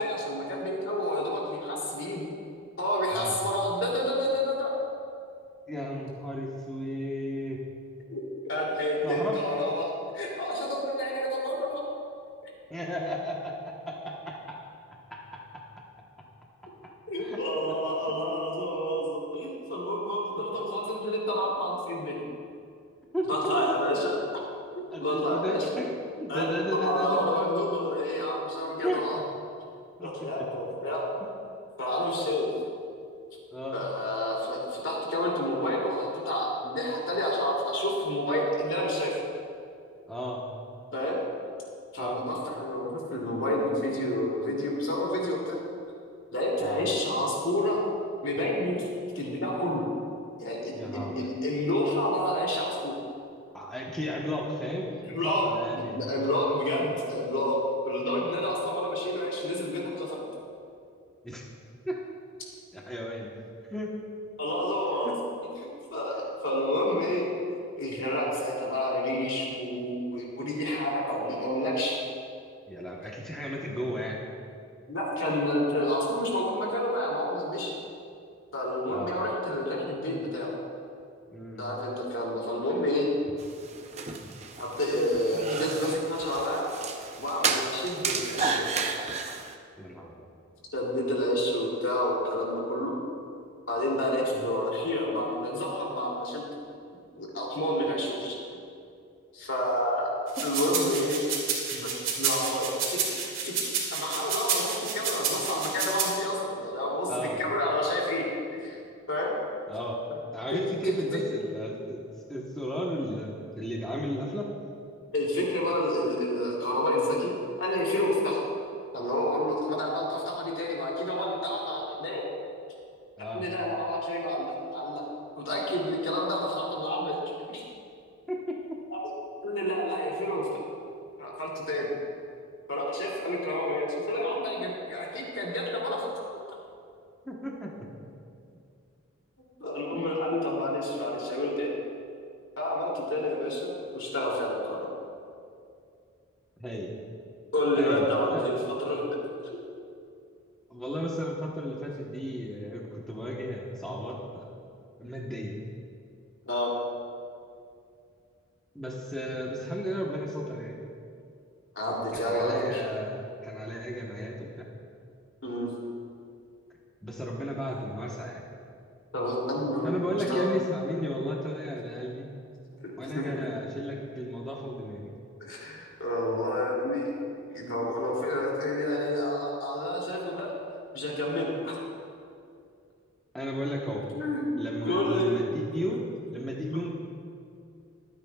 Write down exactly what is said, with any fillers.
عشان المكان بيتكون ويا دوبك بيحس بيه. اه بيحس مرة ده ده ده ده ده ده يا نهار اسود. قد ايه كهرب. الكهرباء عشان ربنا يعني كده مرة. والله الله العظيم فالمهم تفضل خلاص انت تبدا معاك تنصيب منه. بطلع يا باشا، ده بطلع يا ده باشا. ده ده ده ده ده ده ده. انا مكتوب ايه يا عم مش عامل كده معاه. طلعت وبتاع فعملوا السيرش. اه فتحت كاميرا الموبايل وحطيتها على الناحيه التانيه عشان اعرف اشوف الموبايل اللي انا مش شايفه. اه فاهم؟ اه فبفتح بفتح الموبايل فيديو فيديو بصور فيديو وبتاع لقيت عش عصفوره مبين في البتاع كله. يعني يا ال- نهار. ال- ال- اللوحه عباره عن عش عصفور. اكيد عملاق فاهم. عملاق يعني عملاق بجد عملاق لدرجه ان انا اصلا وانا ماشيين العش نزل منه اتكسر. يا حيوان. الله الله الله. ف- فالمهم ايه غرقت ساعتها بقى ريش و- وريحه ما اقولكش. يا لا اكيد في حاجه ماتت جوه يعني. لا كان كان العصفور مش موجود مكانه بقى ما هو مشي. فالمهم ايه اه رحت رحت البيت بتاعه. انت امم عارف انت الكلام ده. فالمهم ايه حطيت فضلت ماسك نشرة بقى وقعد اشد العش. يا نهار أبيض. شديت العش وبتاع والكلام ده كله. بعدين بقى لقيت الحيرة بقى بتظبط مع شد الأطنان من العش. فالمهم ايه انا حاول ابص في الكاميرا ابص على المكان اللي انا فيه اصلا. يعني ابص في اه الكاميرا انا شايف ايه. فاهم؟ اه عرفت كيف تقفل بس ال- الزرار ال- اللي عامل القفله. الفكرة بقى ال- ال- الكهربائي الذكي انا يقفله وافتحه. طب هو اقول له طب انا بقى افتحها دي تاني ما اكيد هو اللي اتقفل على الناس. قال لي اه لا انا هبعت لك علق علق متاكد من الكلام ده بس انا بعمل. قال لي لا لا يقفله وافتحه. قفلته تاني. فرحت شايف قال الكهربائي شوف انا عمال اكيد كانت جت لما انا فتحت. المهم انا قال لي طب معلش معلش اعمله تاني. عملته تاني يا باشا واشتغل فعلا الكهرباء. هايل. قول لي بقى انت عملت ايه آه، الفترة اللي فاتت؟ والله بس أنا الفترة اللي فاتت دي آه، كنت بواجه صعوبات مادية. اه بس آه، بس الحمد لله ربنا ستر يعني. عدت كان يعني على خير. عليا كان عليا جمعيات وبتاع. امم بس ربنا بعت من واسع يعني. طب فأنا المهم بقول لك يا ابني اشتغل. اسمع مني والله طالع على قلبي وأنا هشيل لك الموضوع فوق دماغي. والله يا ابني لو لو في يعني على اللي انا شايفه ده مش هكمله. أنا بقول لك أهو لما كل لما اديك بيهم لما اديك بيهم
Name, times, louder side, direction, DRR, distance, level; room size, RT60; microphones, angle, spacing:
voice 1, 0.0-2.2 2.8-4.7 8.1-11.8 17.1-22.2 23.3-24.2 24.7-25.7 26.3-26.4 26.7-29.2 30.0-31.0 31.8-32.5 33.7-39.1 40.9-41.2 41.9-45.6 46.3-47.8 48.2-48.9 49.1-49.9 50.4-53.0 55.1-55.5 55.9-57.6 57.8-60.2 64.4-65.1 65.6-67.3 67.8-72.0 74.9-77.7 78.5-80.5 81.6-83.1 84.6-86.6 87.2-88.7 90.7-92.9 93.7-96.4 97.1-98.4 99.3-101.2 101.7-101.9 102.2-103.0 103.4-108.8 109.1-109.3 110.5-111.2 115.1-117.3 117.6-118.4 118.9-122.3 123.3-125.0 125.4-127.2 127.5-127.6 128.9-129.0 129.4-130.5 131.2-131.9 132.7-136.1 139.6-141.7 142.6-144.9 147.5-149.2 156.5-156.7 161.7-162.8 165.4-165.7 169.1-170.5 172.8-173.4 175.4-177.1 177.5-180.5 180.9-181.7 184.1-184.4 184.8-185.3, left 1 dB, 70° left, -3 dB, 2.9 m, -29 dB
voice 2, 5.7-7.6 9.0-9.4 12.7-14.6 15.1-15.6 16.8-16.9 17.2-17.4 23.1-24.0 24.9-27.2 28.8-29.2 30.0-30.3 33.5-33.8 40.1-40.4 42.0-42.2 46.6-46.8 50.7-51.3 53.5-56.0 61.2-61.4 61.9-62.0 62.7-63.3 63.7-63.9 65.0-65.2 72.7-74.2 78.9-79.2 81.3-81.6 84.2-84.3 89.8-90.1 100.4-100.5 107.1-107.4 109.7-110.0 110.3-112.0 112.3-114.5 123.2-123.4 128.3-128.8 137.2-137.7 139.9-140.0 146.6-146.9 147.8-148.4 150.7-154.5 155.0-155.6 158.7-160.8 162.2-164.7 167.0-168.4 169.8-172.3 173.0-175.1 183.3-184.0 184.6-186.9, equal, 5° left, -4 dB, 1.1 m, -34 dB
sound 1, 83.4-89.5, right 5 dB, 35° right, 0.7 m, -32 dB
sound 2, 100.3-106.1, right 6 dB, 80° right, 2.5 m, -29 dB
23.0 x 9.1 x 2.4 m, 2.4 s
head